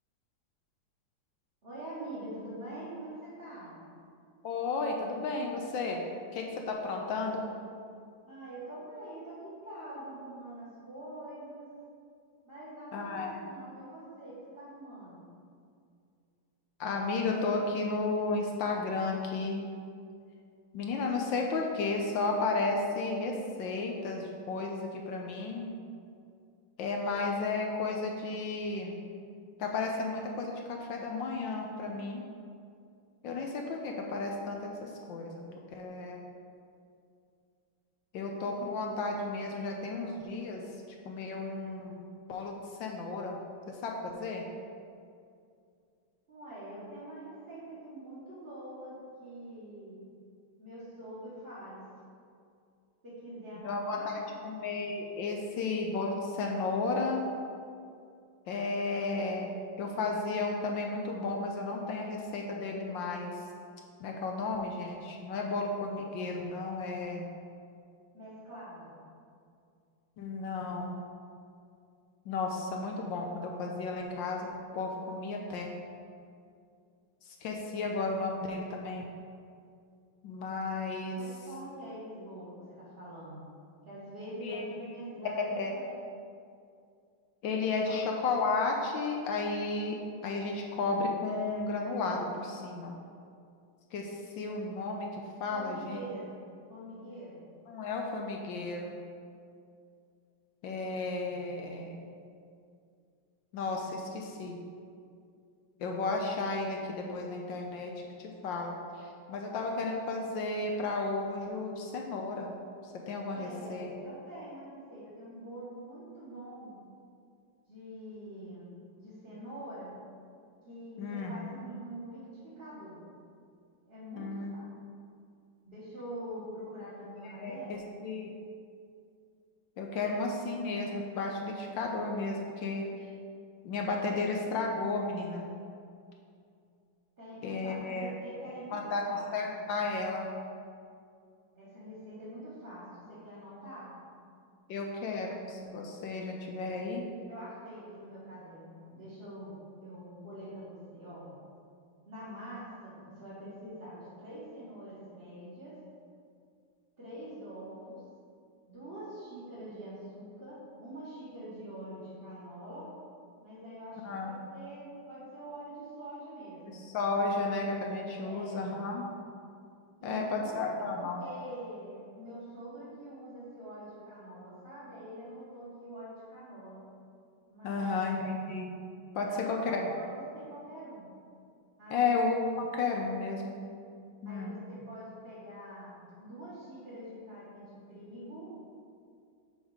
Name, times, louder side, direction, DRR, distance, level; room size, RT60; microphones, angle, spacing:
voice 1, 1.6-3.8 8.3-11.7 12.4-15.3 46.3-50.0 50.6-51.8 53.0-54.3 68.1-68.9 81.2-83.5 83.9-86.0 87.8-88.0 95.5-96.3 96.7-97.4 113.3-116.8 117.7-118.7 119.0-119.9 120.7-123.0 123.9-124.6 125.7-127.9 137.2-139.3 139.5-139.7 141.5-144.0 147.3-149.5 149.8-151.3 152.1-155.8 157.0-158.0 158.7-162.9 163.4-166.9 168.2-168.8 170.0-170.6 171.0-176.8 177.5-178.1 179.2-179.7 179.9-181.1 181.8-182.2 184.2-188.5, right 1 dB, 30° right, -13 dB, 1.8 m, -45 dB
voice 2, 4.4-6.0 6.3-7.4 12.9-13.3 16.8-19.7 20.7-25.7 26.8-29.0 29.6-32.2 33.2-36.2 38.1-40.7 41.0-42.5 42.8-43.4 43.7-44.5 53.6-57.2 58.5-63.4 64.0-67.2 70.2-71.0 72.3-75.7 77.2-79.1 80.2-81.2 84.4-84.6 85.2-85.7 87.4-90.0 90.2-92.9 93.9-96.0 97.7-99.0 100.6-102.1 103.5-104.6 105.8-112.5 112.8-113.9 121.0-121.4 124.2-124.5 127.2-128.4 129.8-132.9 133.6-135.5 137.4-138.1 138.7-140.3 144.7-147.0 164.0-164.5 166.7-169.0 170.0-171.2 177.6-178.7 179.1-179.9 181.9-183.6 184.2-184.6, left 3 dB, 75° left, 1 dB, 1.3 m, -33 dB
6.2 x 5.3 x 4.9 m, 2.4 s
omnidirectional pair, 2.3 m